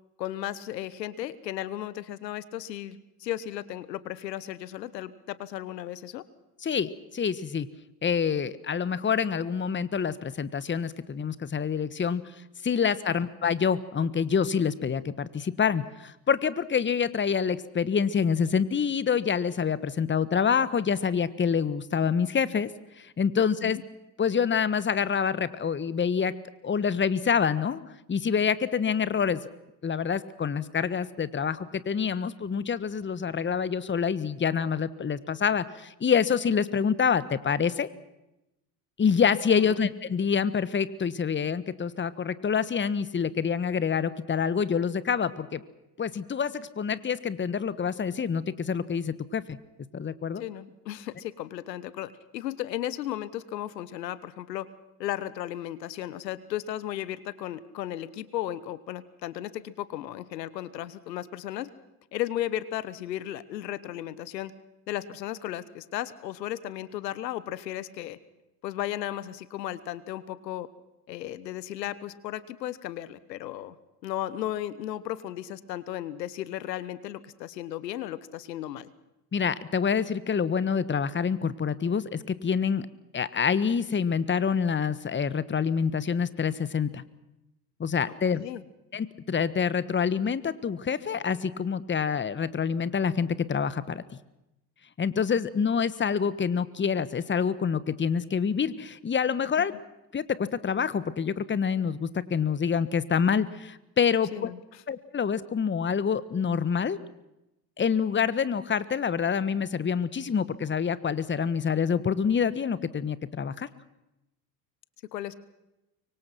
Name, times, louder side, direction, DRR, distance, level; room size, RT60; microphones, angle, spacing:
voice 1, 0.2-6.2 13.1-13.2 23.6-23.8 50.4-54.7 55.0-61.7 62.1-64.5 64.9-68.2 68.6-70.7 71.1-73.7 74.0-78.9 88.3-88.6 99.6-99.7 104.3-104.8 115.1-115.3, left 12 dB, 80° left, 17 dB, 1.3 m, -35 dB
voice 2, 6.6-7.7 8.0-12.2 12.6-22.7 23.0-23.8 24.2-26.3 26.6-27.8 28.1-29.4 29.8-37.9 39.0-45.6 46.0-49.6 49.9-50.4 79.3-82.9 83.1-87.0 87.8-88.4 88.9-94.0 95.0-99.7 100.1-104.3 104.9-107.0 107.8-113.7, left 6 dB, 25° left, 16 dB, 1.4 m, -27 dB
25.5 x 24.0 x 5.9 m, 0.92 s
hypercardioid pair, 65°, 49 cm